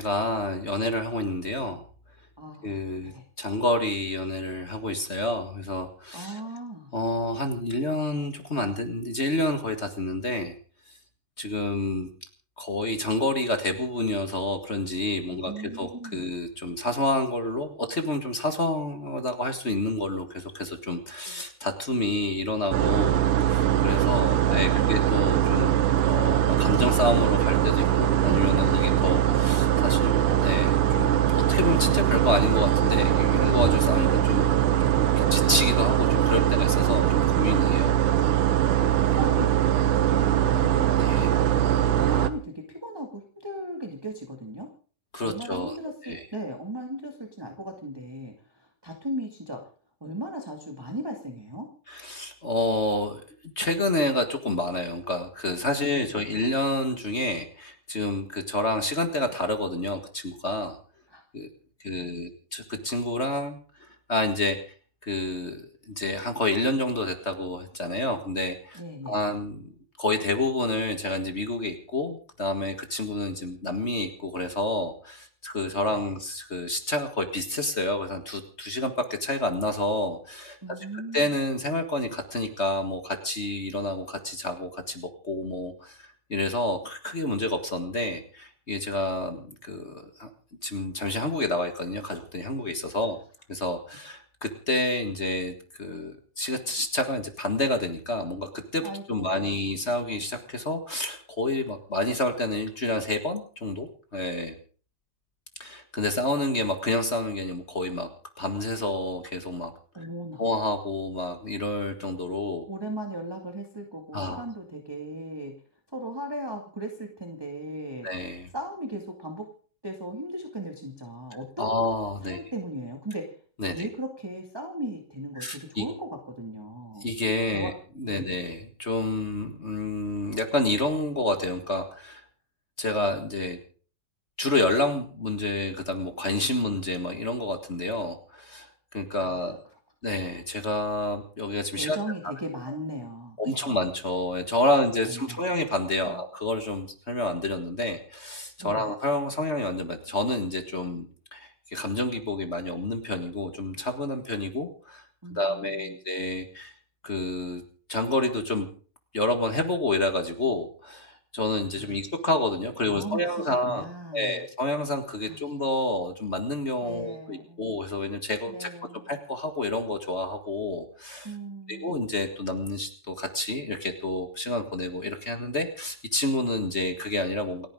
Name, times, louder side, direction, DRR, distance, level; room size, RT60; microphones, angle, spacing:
voice 1, 0.0-1.8 2.6-6.4 6.9-10.6 11.4-12.1 12.6-25.7 26.0-30.1 30.4-34.4 34.8-38.0 41.0-41.3 45.1-45.8 46.0-46.2 51.9-60.8 61.3-61.5 61.8-64.6 65.0-69.6 70.0-80.6 81.1-90.3 90.6-93.2 93.5-104.5 105.6-108.1 108.4-109.7 110.4-112.7 114.1-114.4 118.0-118.5 121.6-122.4 123.6-123.9 125.4-125.9 127.0-127.7 128.0-132.2 132.8-133.6 134.4-139.6 140.0-142.0 143.4-155.0 155.3-156.7 157.0-157.6 157.9-158.7 159.1-163.9 164.1-168.7 169.1-171.3 171.7-177.7, left 2 dB, 35° left, 7 dB, 1.2 m, -29 dB
voice 2, 2.4-2.7 3.0-3.2 6.1-6.9 15.3-16.2 24.1-25.3 38.8-41.0 41.8-44.7 45.2-49.6 50.0-51.7 61.1-61.2 68.7-69.2 80.6-81.3 98.8-99.7 109.9-110.4 112.7-115.5 115.9-118.1 118.5-119.5 119.8-121.8 122.2-123.4 123.7-127.0 127.5-127.7 128.1-128.3 139.1-139.5 141.8-143.8 145.0-145.4 146.0-146.2 148.6-148.9 155.2-155.9 161.7-162.0 162.8-164.4 165.3-165.4 166.8-167.6 168.5-169.1 171.2-171.9, right 1 dB, 10° right, 3 dB, 1.6 m, -37 dB
sound 1, 22.7-42.3, right 11 dB, 80° right, 2.6 m, -22 dB
29.0 x 10.0 x 3.8 m, 0.42 s
omnidirectional pair, 3.6 m